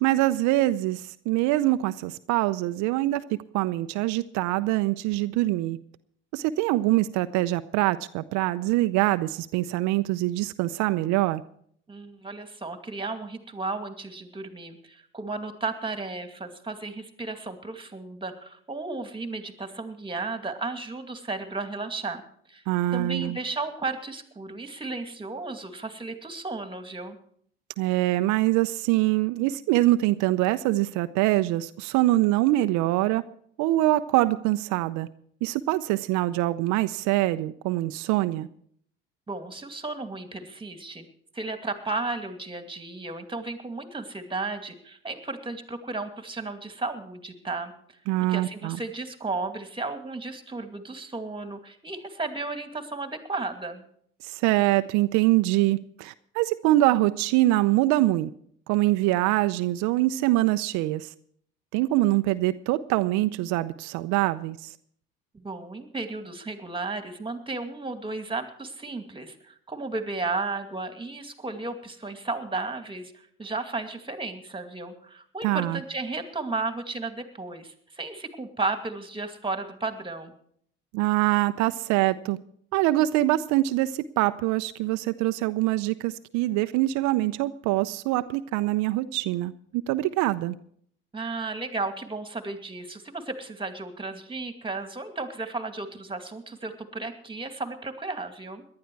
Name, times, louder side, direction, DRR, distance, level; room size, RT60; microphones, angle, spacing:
voice 1, 0.0-5.8 6.3-11.4 22.7-23.4 27.8-33.2 33.6-35.1 35.4-38.5 48.1-48.8 54.2-58.3 58.7-61.1 61.7-64.7 75.4-75.8 80.9-82.4 82.7-90.6, right 17 dB, 70° right, 12 dB, 0.7 m, -24 dB
voice 2, 11.9-22.2 22.5-22.6 22.9-27.2 39.3-41.1 41.3-48.0 48.3-53.8 65.3-80.3 91.1-98.7, right 3 dB, 15° right, 8 dB, 2.4 m, -34 dB
18.5 x 11.5 x 4.7 m, 0.63 s
hypercardioid pair, 65°, 30 cm